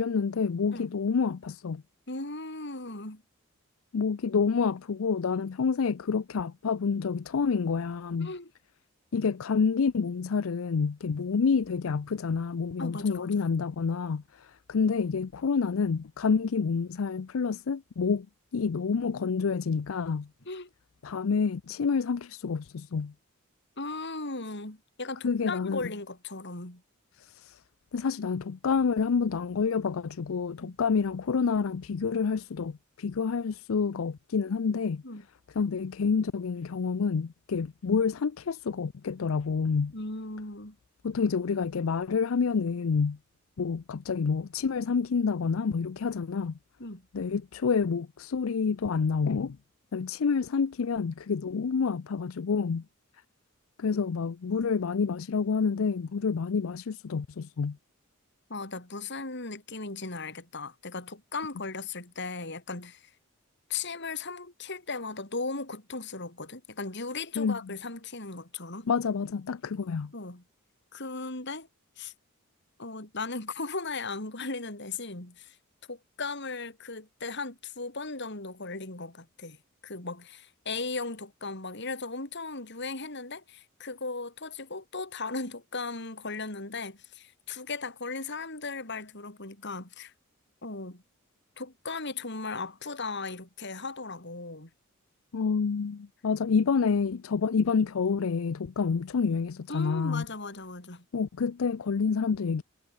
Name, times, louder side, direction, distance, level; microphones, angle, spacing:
voice 1, 0.0-1.8 3.9-8.3 9.1-18.3 18.5-20.3 21.0-23.1 25.2-25.9 27.2-27.6 27.9-35.0 35.6-39.9 41.0-43.2 43.6-46.6 47.1-49.6 49.9-52.8 53.8-57.8 67.4-67.7 68.9-70.1 95.3-100.2 101.1-102.6, left 5 dB, 75° left, 0.5 m, -28 dB
voice 2, 2.1-3.2 8.2-8.5 12.8-13.3 20.4-20.7 23.8-26.8 30.6-30.8 35.0-35.2 39.9-40.8 46.8-47.0 58.5-63.1 63.7-68.9 70.1-70.4 70.9-71.7 72.0-72.1 72.8-75.6 75.9-79.6 79.8-90.1 90.6-91.0 91.6-94.7 99.7-101.0, left 3 dB, 55° left, 5.0 m, -37 dB
head